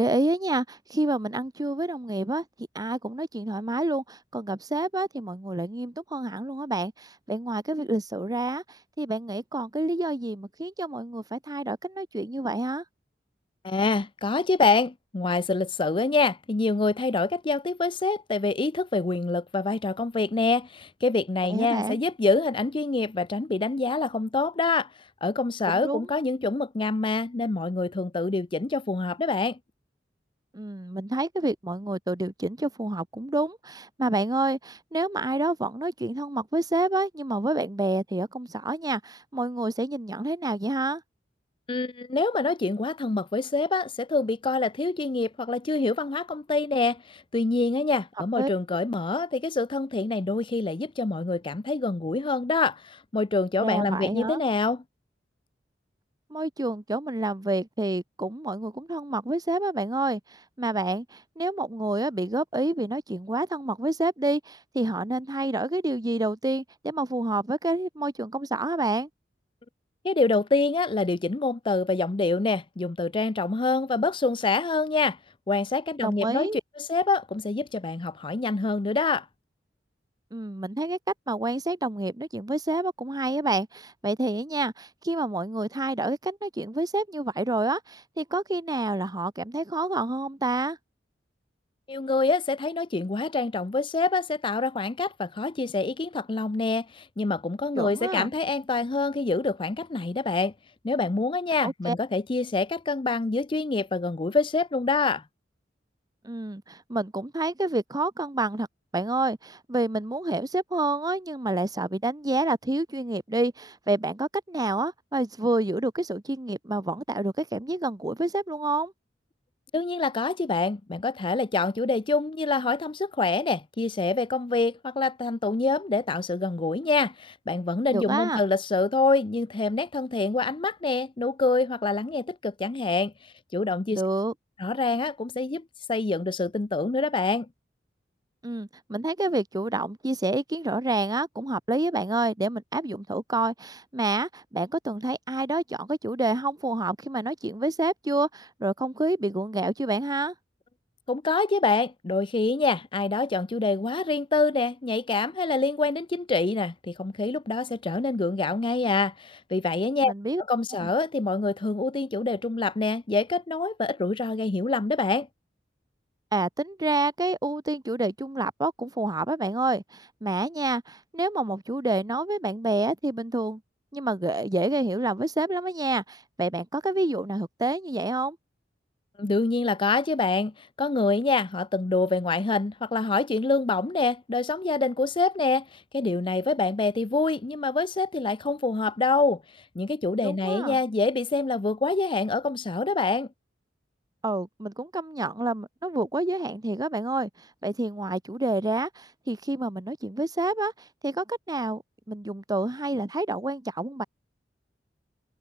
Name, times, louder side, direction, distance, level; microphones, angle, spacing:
voice 1, 0.0-2.4 2.7-12.8 21.5-22.0 25.7-26.0 30.5-41.0 48.4-48.5 53.6-54.4 56.3-69.1 76.0-76.6 80.3-81.0 81.3-90.8 97.8-98.3 101.6-101.9 106.2-108.7 108.9-118.9 127.9-128.4 133.9-134.3 138.4-150.3 160.0-160.4 160.8-160.9 166.3-173.6 173.9-178.4 190.2-190.8 194.2-201.8 202.1-204.0, right 2 dB, 20° right, 0.9 m, -28 dB
voice 2, 13.6-24.9 25.2-29.6 41.7-54.8 70.0-75.2 75.5-76.5 76.8-79.3 91.9-100.5 100.8-105.2 119.7-133.1 133.5-134.0 134.6-135.6 135.9-137.5 151.1-160.1 160.4-165.3 179.2-189.4 189.8-193.3, left 3 dB, 30° left, 0.5 m, -26 dB
head